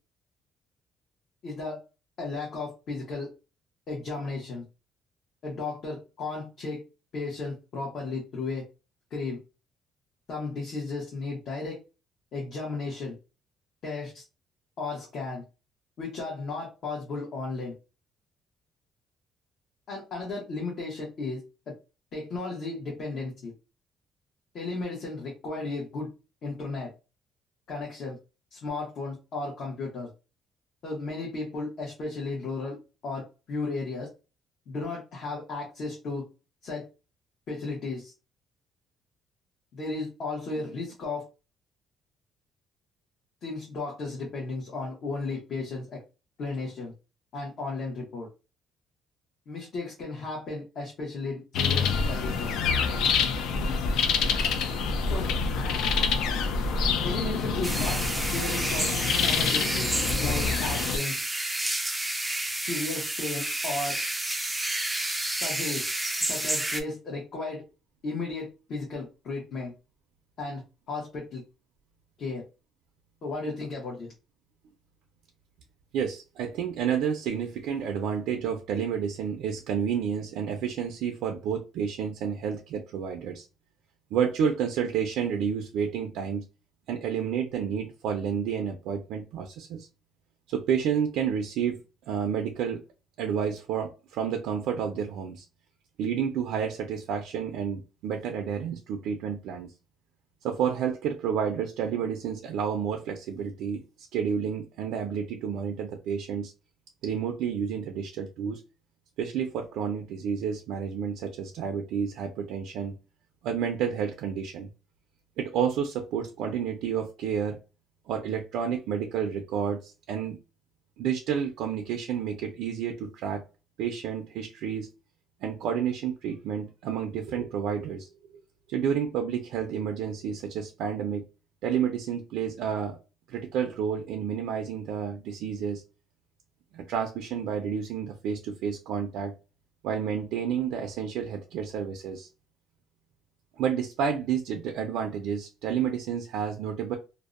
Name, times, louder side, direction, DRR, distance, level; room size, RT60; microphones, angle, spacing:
voice 1, 1.4-1.8 2.2-3.3 3.9-4.6 5.4-6.8 7.1-8.6 9.1-9.4 10.3-11.8 12.3-13.1 13.8-14.2 14.8-15.4 16.0-17.7 19.9-21.7 22.1-23.5 24.5-26.1 26.4-26.9 27.7-28.2 28.5-30.1 30.8-32.8 33.0-34.1 34.7-36.2 36.6-36.9 37.5-38.1 39.7-41.3 43.4-46.0 46.4-46.9 47.3-48.3 49.5-52.6 55.1-55.3 57.0-58.9 59.2-59.9 60.2-61.2 62.7-64.0 65.4-65.8 66.3-67.6 68.0-69.7 70.4-71.4 72.2-72.4 73.2-74.1, left 3 dB, 55° left, -2 dB, 0.8 m, -34 dB
sound 1, 51.5-61.0, left 5 dB, 80° left, 0.4 m, -27 dB
sound 2, 57.6-66.8, right 1 dB, 5° right, 0.3 m, -30 dB
voice 2, 75.9-83.5 84.1-86.4 86.9-89.9 90.5-91.8 92.1-92.8 93.2-95.4 96.0-99.7 100.4-103.8 104.1-106.5 107.0-108.6 109.2-112.9 113.4-114.7 115.4-117.6 118.1-120.4 121.0-123.4 123.8-124.9 125.4-128.1 128.7-131.2 131.6-133.0 133.3-135.8 136.7-139.3 139.8-142.3 143.6-147.0, right 7 dB, 85° right, 4 dB, 0.4 m, -30 dB
2.6 x 2.0 x 2.4 m, 0.30 s
cardioid pair, 145°, 0 cm